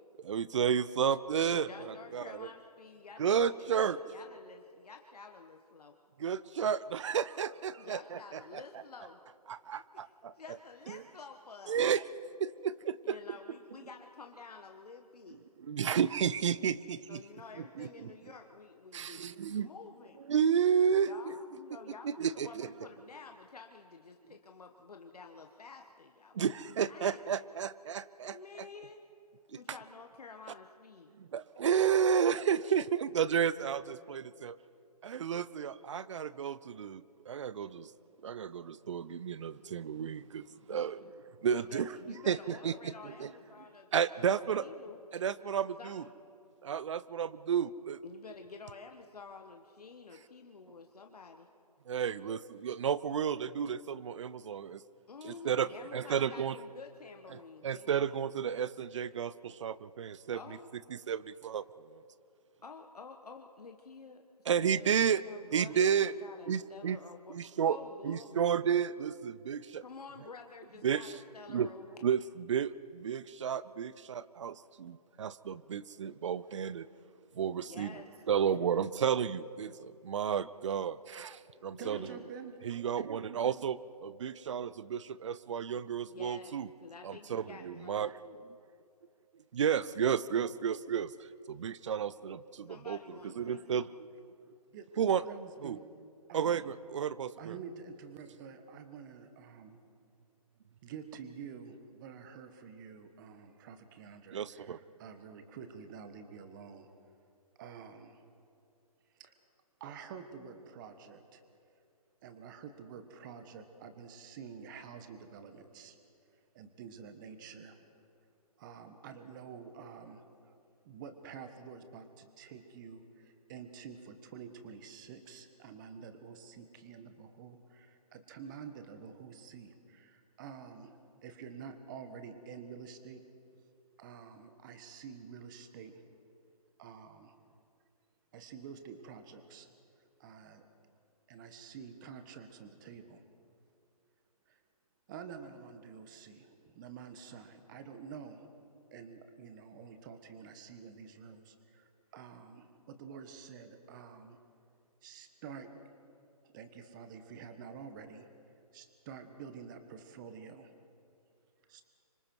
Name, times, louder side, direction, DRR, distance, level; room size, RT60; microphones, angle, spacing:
voice 1, 0.2-1.7 2.1-2.5 3.2-4.0 6.2-8.6 9.5-10.3 10.9-11.0 11.7-12.0 12.4-13.2 15.6-17.2 17.6-18.1 18.9-19.7 20.3-21.1 22.0-22.7 26.3-28.4 31.1-34.6 35.0-37.9 38.2-41.0 41.4-42.9 43.2-43.3 43.9-44.7 45.1-46.0 46.6-48.0 51.9-54.8 55.2-56.6 57.6-60.4 60.9-61.6 61.9-62.0 64.5-65.2 65.5-66.1 66.5-67.0 67.3-67.8 68.0-69.8 70.8-71.1 71.5-71.7 72.0-76.9 77.3-77.9 78.3-82.1 82.6-86.7 87.0-88.2 89.5-91.1 91.5-93.9 95.0-95.2 95.6-95.8 96.3-97.6 104.3-104.8, right 8 dB, 50° right, 19 dB, 0.6 m, -32 dB
voice 2, 1.5-5.9 7.8-9.2 9.7-11.8 13.0-15.4 17.1-20.2 21.0-27.2 28.2-29.0 29.5-31.1 40.7-40.9 41.5-43.9 44.2-44.3 44.6-45.0 45.8-46.1 48.0-51.5 55.1-58.2 60.3-60.7 62.6-64.2 64.5-64.9 65.2-67.3 67.6-68.5 69.8-72.0 77.5-78.2 81.5-82.3 82.8-83.1 86.0-86.5 86.8-88.4 92.6-93.9, left 4 dB, 75° left, 4 dB, 1.4 m, -50 dB
voice 3, 81.8-82.5 94.7-94.9 95.2-95.9 96.3-96.5 97.4-99.8 100.8-106.9 107.6-108.3 109.1-109.3 109.8-111.4 111.7-111.8 112.2-116.0 116.5-117.8 118.6-120.5 120.8-133.2 134.0-136.1 136.8-137.4 138.3-139.7 140.2-140.6 141.3-143.2 144.5-144.6 145.1-148.5 148.9-154.4 155.0-155.7 156.5-158.3 158.7-160.7 161.7-161.8, right 6 dB, 30° right, 8 dB, 1.7 m, -48 dB
29.0 x 26.0 x 4.7 m, 2.5 s
figure-of-eight pair, 145°, 20 cm